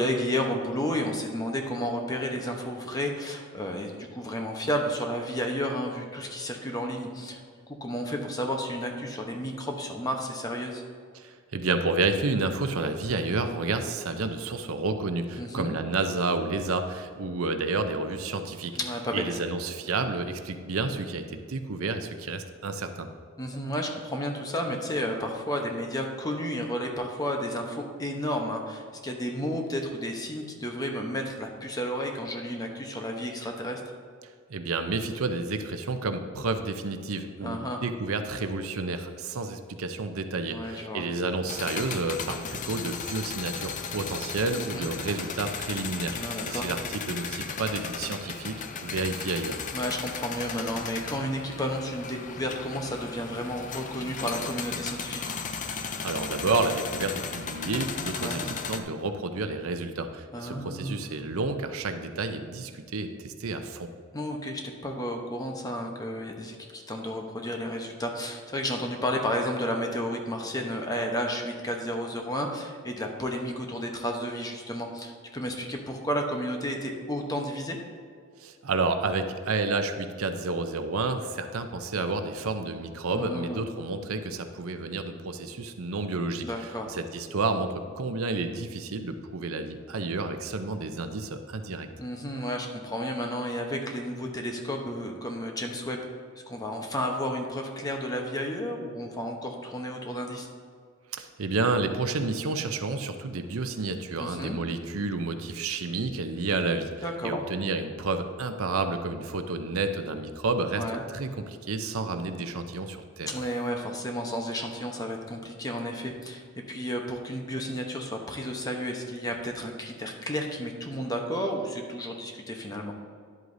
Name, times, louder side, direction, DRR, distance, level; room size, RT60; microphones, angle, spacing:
voice 1, 0.0-7.4 7.7-10.8 15.4-15.8 18.7-19.4 23.4-33.8 37.4-37.8 40.4-41.0 44.5-44.9 46.1-46.7 49.7-55.2 58.2-58.5 60.3-61.1 64.1-77.8 83.1-83.7 86.4-86.9 92.0-96.0 96.5-100.5 104.2-104.6 107.0-107.4 110.8-111.0 113.3-122.9, equal, 20° left, 2 dB, 0.9 m, -32 dB
voice 2, 11.1-18.7 19.1-23.1 34.5-49.6 55.7-63.9 78.4-91.9 101.1-106.9 107.2-110.8 111.1-113.3, right 3 dB, 80° right, 7 dB, 0.6 m, -30 dB
sound 1, 41.5-58.8, left 5 dB, 35° left, 0.5 m, -36 dB
10.5 x 8.0 x 2.7 m, 2.1 s
head